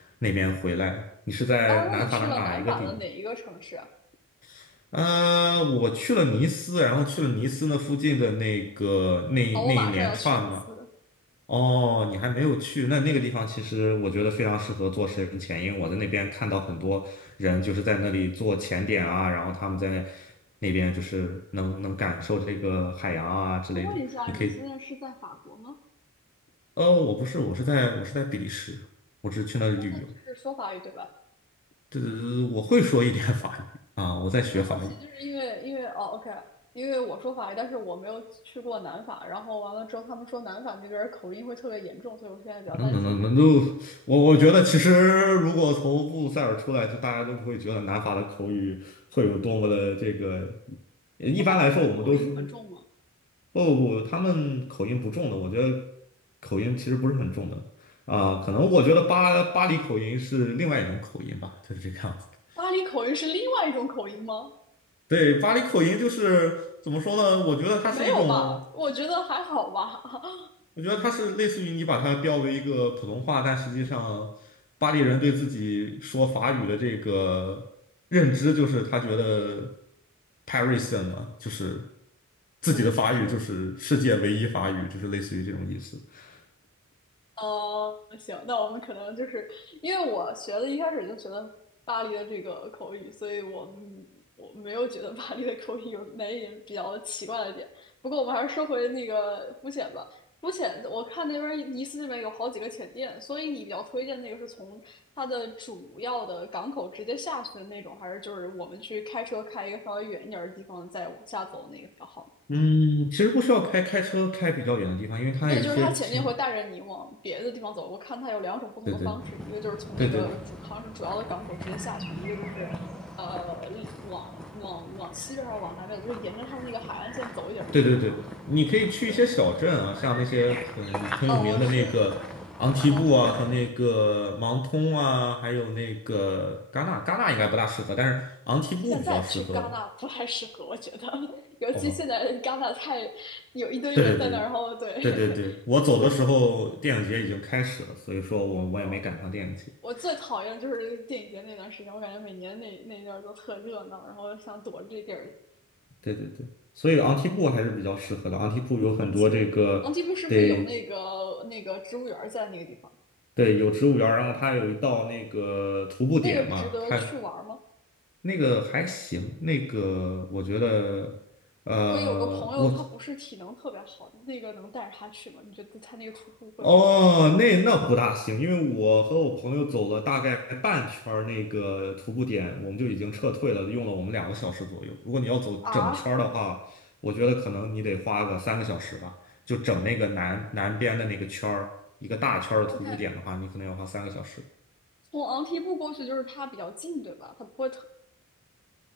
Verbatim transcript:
那边回来。你是在哦，那你南法的去了南哪一个地方？法的哪一个城市啊？呃，我去了尼斯，然后去了尼斯那附近的那个那哦，我那一连马上要去串嘛。尼斯。哦，你还没有去，那那个地方其实我觉得非常适合做深潜，因为我在那边看到很多人就是在那里做潜点啊，然后他们在那边就是能能感受这个海洋啊之类的。我问一下，你现你可以，在是在法国吗？呃，我不是，我是在我是在比利时，我只是去那里哦，那旅游。就是说法语对吧？这我会说一点法语啊，我在学法语。我好奇，就是因为因为哦，OK，因为我说法语，但是我没有去过南法，然后完了之后，他们说南法那边儿口音会特别严重，所以我现在比较担心。能能能能，就我我觉得其实如果从布鲁塞尔出来，就大家都不会觉得南法的口语会有多么的这个。一般来说，我们都口音很是。重吗？不不不，他们口音不重的，我觉得口音其实不是很重的啊、可能我觉得巴巴黎口音是另外一种口音吧，就是这个样子。巴黎口音是另外一种口音吗？对，巴黎口音就是怎么说呢？我觉得它是没一种，有吧，我觉得还好吧。我觉得它是类似于你把它调为一个普通话，但实际上巴黎人对自己说法语的这个认知就是他觉得 Parisian 嘛，就是自己的法语就嗯，是世界唯一法语，就是类似于这种意思。哦，行，那我们可能就是因为我学的一开始就学的巴黎的这个口语，所以我嗯我没有觉得巴黎的口语有哪一点比较奇怪的点。不过我们还是说回那个浮潜吧。浮潜，我看那边尼斯那边有好几个潜店，所以你比较推荐那个是从它的主要的港口直接下去的那种，还是就是我们去开车开一个稍微远一点的地方再往下走那个比较好？嗯，其实不需要开开车开比较远的地方，因为它有对，一就是它前面些其，会带着你往别的地方走。我看它有两种不同对对的方式，一个就是从那对对个主好像是主要的港口直接下去，一个就是呃往往往西边还是往南边，就是沿着它的那个海岸线走一点路，对对对，你可以去一些小镇啊，像那些很很有名的那哦，是个昂提布啊和那个芒通啊，还有那个戛纳，戛纳应该不大适合，但是昂提布比较现在去戛适合。纳不太适合，我觉得，尤其现哦，在戛纳太有一堆人在那儿，对对对然后对。对对对，我走的时候电影节已经开始了，所以说我我也没赶上电影节。我最讨厌就是电影节那段时间，我感觉每年那那段都特热闹，然后想躲着这地儿。对对对，所以昂提布还是比较适合的。昂提布有很多这个，昂基布是不是有那得个那个植物园在那个地方？对，有植物园儿然后它有一道那个徒步那个点嘛，值得去它玩吗？那个还行，那个我觉得，我有个呃，朋友，他我不是体能特别好的，那个能带着他去吗？你觉得他那个徒步会比较哦，那那不大行，因为我和我朋友走了大概半圈儿那个徒步点，我们就已经撤退了，用了我们两个小时左右。如果你要走整圈儿啊？的话，我觉得可能你得花个三个小时吧，就整那个南南边的那个圈儿，一个大圈儿的徒步 OK，点的话，你可能要花三个小时。从昂提布过去就是它比较近，对吧？它不会特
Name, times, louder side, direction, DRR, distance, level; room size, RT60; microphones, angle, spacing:
voice 1, 0.2-2.9 4.4-4.7 4.9-10.6 11.5-20.3 20.6-24.0 24.4-24.5 26.8-28.8 29.2-30.1 31.9-33.6 34.0-34.9 42.7-50.8 51.2-52.5 53.5-55.8 56.4-62.2 65.1-68.5 70.8-74.3 74.8-77.6 78.1-79.7 80.5-81.9 82.6-86.4 112.5-116.2 118.9-119.1 120.0-120.3 127.7-132.2 132.6-139.7 141.8-141.9 144.0-144.4 145.0-149.6 156.1-156.5 156.8-159.9 160.3-160.7 163.4-167.1 168.2-171.1 171.7-172.8 176.6-189.1 189.5-191.7 192.0-194.4, left 3 dB, 40° left, 4 dB, 1.1 m, -25 dB
voice 2, 1.7-3.9 9.5-10.9 23.7-25.8 30.2-31.1 34.5-36.4 36.7-43.2 51.4-52.8 58.4-58.6 62.6-64.5 67.9-70.5 82.7-83.4 87.4-91.5 91.9-94.0 94.4-112.3 115.5-122.7 123.1-127.9 129.1-129.2 131.3-131.9 132.9-133.3 138.9-145.4 148.8-149.1 149.8-155.3 159.0-159.4 159.8-162.8 166.2-167.6 171.9-176.7 185.6-186.1 192.7-193.0 195.1-197.8, left 2 dB, 20° left, 4 dB, 1.5 m, -33 dB
sound 1, 119.2-133.7, equal, 5° left, 1.1 m, -40 dB
11.5 x 9.3 x 9.3 m, 0.70 s
head